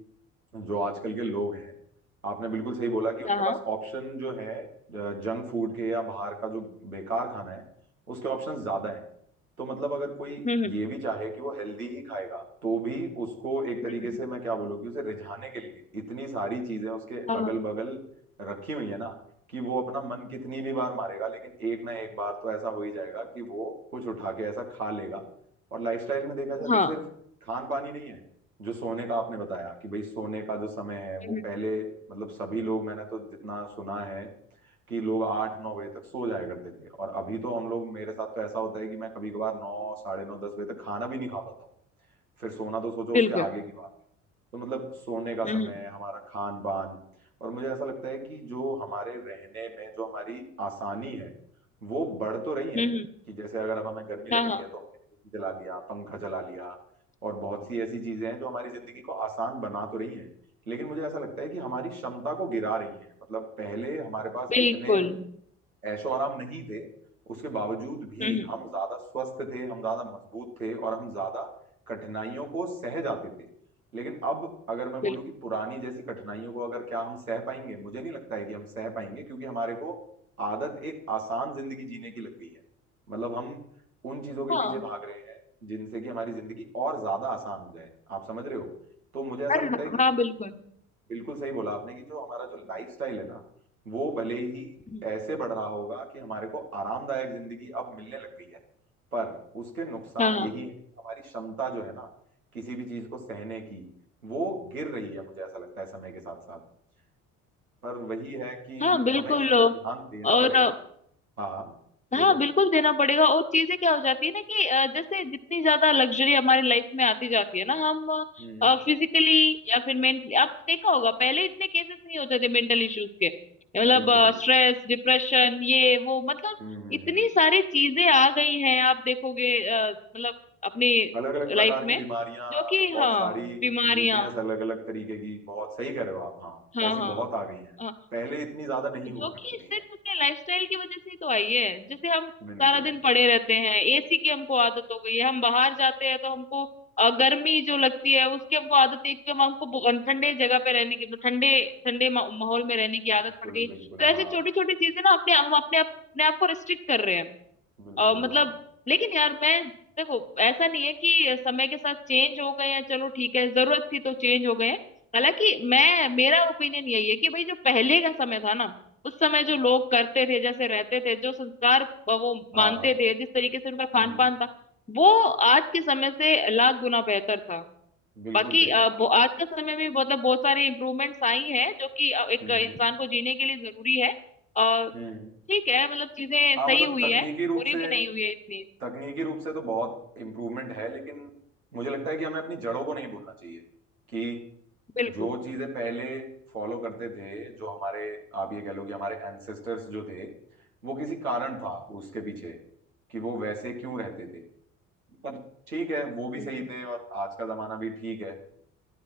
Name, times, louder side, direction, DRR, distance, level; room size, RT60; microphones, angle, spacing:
voice 1, 0.5-1.8 2.2-7.6 8.1-9.0 9.6-18.0 18.4-19.1 19.5-25.2 25.7-27.0 27.4-28.2 28.6-34.3 34.9-41.5 42.4-43.9 44.5-47.0 47.4-51.3 51.8-52.9 53.3-54.8 55.3-56.8 57.2-60.3 60.7-65.0 65.8-66.9 67.3-71.5 71.9-73.5 73.9-80.0 80.4-82.5 83.1-83.6 84.0-88.7 89.1-90.0 91.1-93.4 93.9-94.7 95.0-98.6 99.1-102.1 102.5-103.8 104.2-106.6 107.8-109.4 109.8-110.8 111.4-111.7 112.1-112.4 118.4-118.7 123.9-124.3 126.6-127.2 131.1-137.7 138.1-139.8 142.4-142.8 153.4-154.4 157.8-158.5 172.5-172.9 173.9-174.3 178.2-179.2 182.4-182.8 184.9-185.3 186.6-188.0 188.8-191.3 191.7-193.6 194.1-194.4 195.1-196.2 196.5-200.3 200.8-202.6 203.1-204.4 205.2-205.4 205.7-208.4, right 2 dB, 90° right, 1 dB, 2.2 m, -34 dB
voice 2, 3.3-3.6 10.4-10.8 17.3-17.5 26.7-26.9 31.2-31.4 43.1-43.5 45.4-45.8 52.7-53.1 54.3-54.6 64.5-65.2 68.2-68.5 75.0-75.2 84.5-84.8 89.5-90.6 94.9-95.0 100.2-100.5 108.8-109.7 110.2-110.7 112.1-118.2 118.6-123.3 123.7-126.5 126.9-130.3 130.6-131.1 131.5-132.0 132.5-133.4 133.6-134.3 136.7-137.2 137.8-137.9 139.2-139.8 140.0-142.3 142.6-146.7 147.0-153.7 154.0-155.9 156.1-157.3 158.0-158.5 158.9-159.7 160.0-164.8 165.1-168.7 169.0-174.5 174.9-177.6 178.3-184.1 184.6-184.9 185.5-187.2 187.6-188.6 195.0-195.3 206.4-206.5, left 3 dB, 15° left, 9 dB, 1.4 m, -24 dB
13.0 x 13.0 x 6.0 m, 0.68 s
figure-of-eight pair, 55°, 42 cm